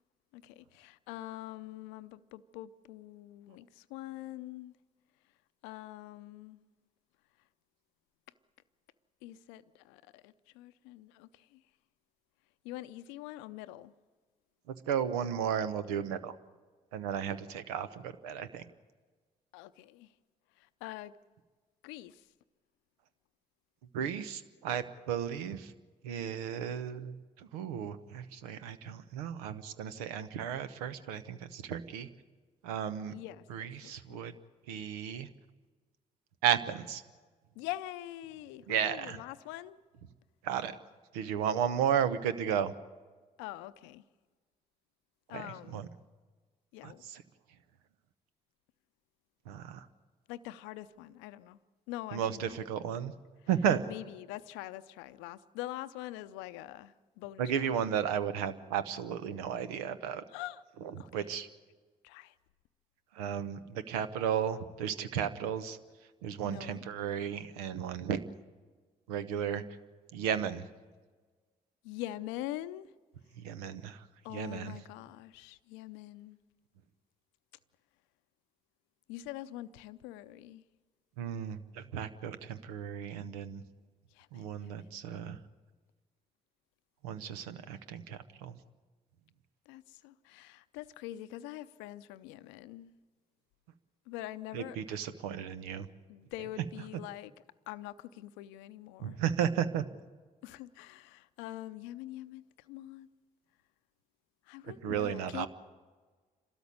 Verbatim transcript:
Okay. Um, next one. Um, you said uh, Jordan. Okay. You want easy one or middle? Let's go one more and we'll do middle. And then I have to take off and go to bed, I think. Okay. Uh, Greece. Greece, I believe, is... Ooh, actually, I don't know. I was going to say Ankara at first, but I think that's Turkey. Um, yes. Greece would be Athens. Yay! Yeah. The last one? Got it. Did you want one more, or are we good to go? Oh, okay. Okay, um, one. Yeah. Let's see. Uh, like the hardest one. I don't know. No. The most difficult one? Maybe. Let's try. Let's try. Last. The last one is like a bonus. I'll give you one that I would have absolutely no idea about. Okay. Which. Try it. Um, the capital. There's two capitals. There's one no. temporary and one regular. Yemen. Yemen? Yemen. Oh Yemen. Oh my gosh. Yemen. You said that's one temporary. Mm, de facto temporary, and then Yemen, one Yemen. that's uh, one's just an acting capital. That's so, that's crazy because I have friends from Yemen, but I never. They'd be disappointed in you. They would be like, "I'm not cooking for you anymore." um, Yemen, Yemen, come on. I would really not up.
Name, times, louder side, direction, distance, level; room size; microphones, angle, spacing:
voice 1, 0.3-4.7 5.6-6.6 9.2-11.6 12.6-13.9 17.2-17.4 19.5-20.1 20.6-21.2 21.8-22.3 33.1-34.2 37.6-39.8 43.4-44.0 45.3-45.9 46.7-47.0 50.3-51.6 51.9-52.6 53.9-57.8 60.3-60.6 61.0-61.3 62.0-62.3 66.4-66.9 71.8-72.9 74.2-76.4 79.1-80.6 84.1-84.7 89.7-92.9 94.1-95.0 96.1-97.3 97.7-99.2 100.4-103.1 104.5-105.5, left 15 dB, 80° left, 0.6 m, -44 dB
voice 2, 14.9-16.3 16.9-18.6 23.9-25.7 26.0-32.1 32.6-33.1 33.5-34.3 34.7-35.3 36.4-37.0 38.7-39.2 40.4-40.7 41.1-42.7 45.3-45.9 46.8-47.2 49.5-49.9 52.1-53.1 53.5-53.8 57.4-60.2 61.1-61.5 63.2-65.8 66.2-68.2 69.1-69.6 70.1-70.6 73.4-74.0 74.3-74.7 81.2-83.6 84.3-85.4 87.0-88.6 94.5-95.9 99.0-99.8 104.8-105.5, right 8 dB, 85° right, 0.9 m, -34 dB
28.5 x 13.5 x 9.4 m
hypercardioid pair, 45°, 19 cm